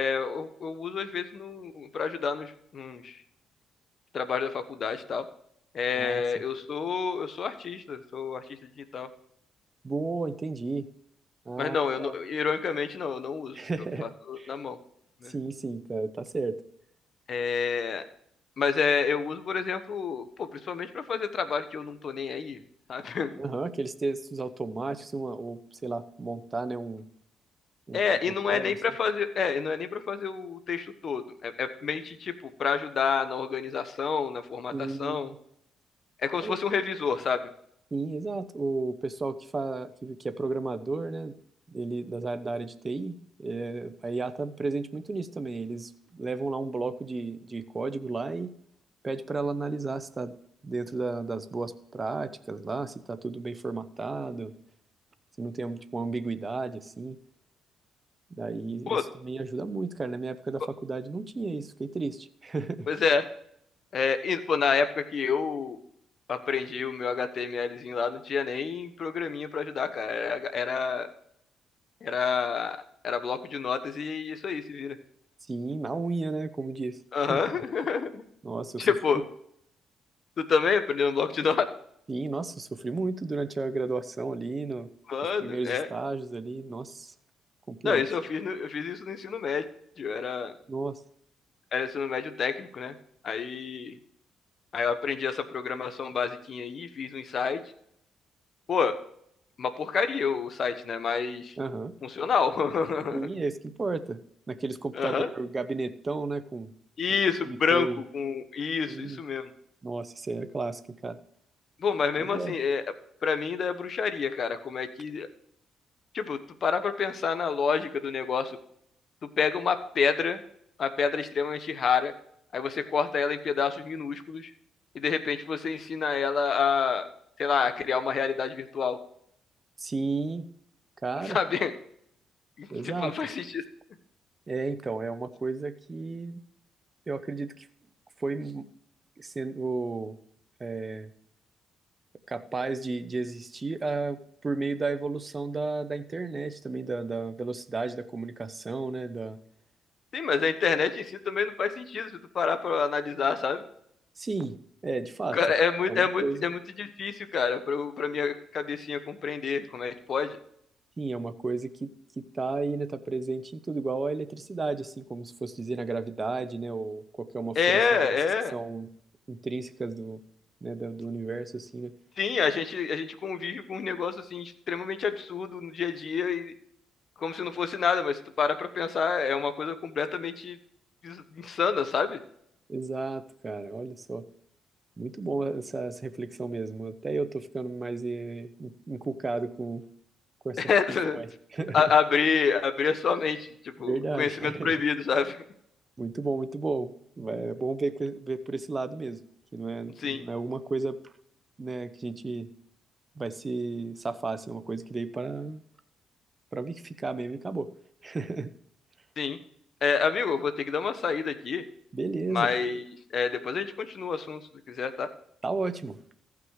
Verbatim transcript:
É, eu, eu uso às vezes no, para ajudar nos, nos trabalhos da faculdade e tal. Ah, É, sim. eu sou, eu sou artista, sou artista digital. Boa, entendi. Mas Ah, não, eu não, ironicamente não, eu não uso. Eu faço na mão, né? sim, sim, tá, tá certo. É, mas é, eu uso, por exemplo, pô, principalmente para fazer trabalho que eu não tô nem aí, sabe? Aham, aqueles textos automáticos, uma, ou sei lá, montar, né, um, um É, e não é protocolo, nem para assim. fazer, é, e não é nem para fazer o texto todo. É, é meio que tipo para ajudar na organização, na Sim, formatação. É como se fosse um revisor, sabe? sim, exato. O pessoal que, fa, que, que é programador, né, ele, das, áreas- da área de T I, é, a I A está presente muito nisso também. Eles levam lá um bloco de, de código lá e pede para ela analisar se está dentro da- das boas práticas lá, se está tudo bem formatado, se não tem tipo, uma ambiguidade, assim. Daí Pô, isso também ajuda muito, cara. Na minha época da faculdade não tinha isso, fiquei triste. pois é. É, e, pô, na época que eu aprendi o meu HTMLzinho lá, não tinha nem programinha para ajudar, cara. Era, era, era, era bloco de notas e isso aí, se vira. Sim, na unha, né, como diz. Aham. Nossa, eu sofri. Tipo, tu também aprendeu um bloco de notas? Sim, nossa, eu sofri muito durante a graduação ali, no, nos Mano, primeiros é. estágios ali. Nossa, Não, isso eu complexo. fiz, no- eu fiz isso no ensino médio. Era, Nossa, era ensino médio técnico, né? Aí, aí eu aprendi essa programação basiquinha aí, fiz um site. Pô, uma porcaria o site, né? Mas aham. funcional. Sim, é isso que importa. Naqueles Aham. computador gabinetão, né, com Isso, branco monitor. com. Isso, isso Sim. mesmo. Nossa, isso aí é clássico, cara. Bom, mas mesmo Mas assim, é. é, pra mim ainda é bruxaria, cara. Como é que. Tipo, tu parar pra pensar na lógica do negócio, tu pega uma pedra, uma pedra extremamente rara, aí você corta ela em pedaços minúsculos e de repente você ensina ela a, sei lá, a criar uma realidade virtual. Sim, cara, Sabe? Tipo, não exato. faz sentido. É, então, é uma coisa que eu acredito que foi sendo capaz de, de existir ah, por meio da evolução da, da internet também, da, da velocidade da comunicação, né? Da... Sim, mas a internet em si também não faz sentido se tu parar pra analisar, sabe? Sim, é, de Cara, fato, é é muito, é uma muito, é coisa, muito difícil, cara, pra, eu- pra minha cabecinha compreender como é que pode. sim, é uma coisa que, que tá aí, né? Tá presente em tudo, igual a eletricidade, assim, como se fosse dizer na gravidade, né? Ou qualquer uma É, força dessas que é. são intrínsecas do, né, do, do universo, assim, né? Sim, a gente, a gente convive com um negócio assim extremamente absurdo no dia a dia e como se não fosse nada, mas se tu para pra pensar, é uma coisa completamente insana, sabe? Exato, cara, olha só. Muito bom essa, essa reflexão mesmo. Até eu tô ficando mais eh, encucado com, com essas questões. A- abrir, abrir a sua mente, tipo, Verdade. conhecimento proibido, sabe? Muito bom, muito bom. Vai- É bom ver, co- ver por esse lado mesmo, que não é, Sim. não é alguma coisa, né, que a gente vai se safar, assim, é uma coisa que veio para para ficar mesmo e acabou. Sim. É, amigo, eu vou ter que dar uma saída aqui, Beleza, mas é, depois a gente continua o assunto se tu quiser, tá? tá ótimo.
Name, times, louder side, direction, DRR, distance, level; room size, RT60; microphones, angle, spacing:
voice 1, 0.0-3.2 4.1-5.2 5.7-8.6 8.9-9.1 11.6-13.6 14.0-14.8 15.2-15.3 17.3-18.0 18.6-22.6 22.9-23.4 27.9-35.3 36.2-37.5 58.9-59.0 62.9-63.3 63.9-65.8 66.3-71.1 72.0-72.8 73.0-75.0 77.1-78.2 78.8-79.2 80.4-81.7 85.1-85.9 87.8-89.6 90.0-90.5 91.7-93.0 93.2-94.0 94.7-97.6 98.7-98.9 99.6-101.5 102.0-103.3 105.0-105.3 107.0-109.5 111.8-112.8 113.2-115.3 116.1-118.6 119.2-120.4 120.8-122.1 122.5-124.5 124.9-127.1 127.4-129.0 131.2-131.7 132.6-133.6 150.1-153.7 155.3-160.4 167.5-168.5 172.2-176.5 177.2-180.6 181.0-182.2 190.6-191.2 191.7-195.4 200.0-200.3 209.2-209.4 209.8-211.6 212.3-212.8 213.1-215.1, left 6 dB, 55° left, 10 dB, 1.2 m, -28 dB
voice 2, 9.8-10.9 11.5-12.1 13.5-14.1 14.4-14.5 15.3-16.6 23.4-27.0 27.9-28.2 28.5-28.7 34.7-35.4 36.4-36.6 37.9-41.3 41.7-48.5 49.0-50.4 50.6-54.5 55.4-57.2 58.4-62.9 75.5-77.4 78.4-78.9 79.1-79.2 82.1-84.9 85.4-87.1 87.7-88.0 90.7-91.0 101.6-101.9 103.1-104.2 104.5-106.7 107.5-108.0 108.8-109.2 109.8-111.2 112.2-112.5 129.8-130.5 131.0-131.4 132.7-133.1 134.5-136.4 137.1-137.7 138.2-138.7 139.2-140.1 140.6-141.1 142.3-149.4 154.2-154.6 154.8-155.4 155.9-156.4 161.0-168.2 168.5-168.9 169.3-170.2 170.6-171.9 182.7-184.2 185.0-189.8 190.4-190.6 191.1-191.8 193.8-194.7 196.0-199.2 199.5-201.0 201.6-202.5 203.2-205.6 206.5-207.7 208.0-208.5 211.9-212.5 215.4-216.0, right 3 dB, 30° right, 12 dB, 0.9 m, -33 dB
14.5 x 6.0 x 4.8 m, 0.69 s
cardioid pair, 90°, 0 cm